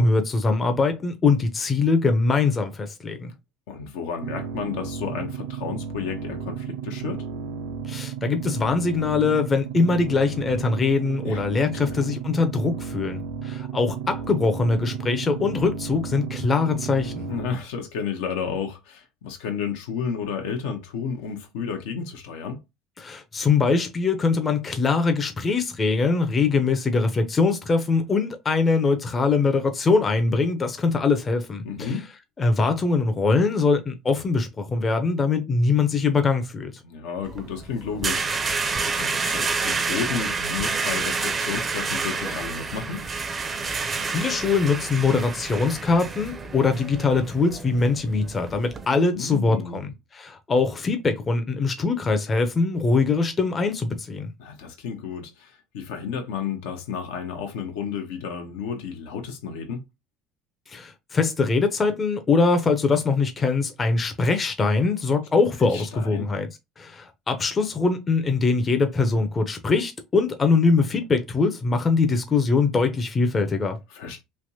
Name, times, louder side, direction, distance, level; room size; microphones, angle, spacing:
voice 1, 0.0-3.3 7.8-17.3 23.0-31.9 32.4-36.8 43.6-54.3 60.7-66.5 66.8-73.8, left 4 dB, 30° left, 0.7 m, -22 dB
voice 2, 3.7-7.2 11.2-11.4 11.9-12.1 17.3-22.6 31.6-32.1 36.8-38.5 38.8-43.0 48.9-49.9 54.4-59.8 65.7-66.3 73.9-74.2, left 6 dB, 75° left, 0.9 m, -32 dB
sound 1, 4.2-17.5, right 6 dB, 80° right, 0.8 m, -33 dB
paisaje-sonoro-uem-libro-paula, 37.2-48.9, right 4 dB, 30° right, 0.7 m, -29 dB
3.3 x 2.9 x 2.7 m
hypercardioid pair, 65°, 0 cm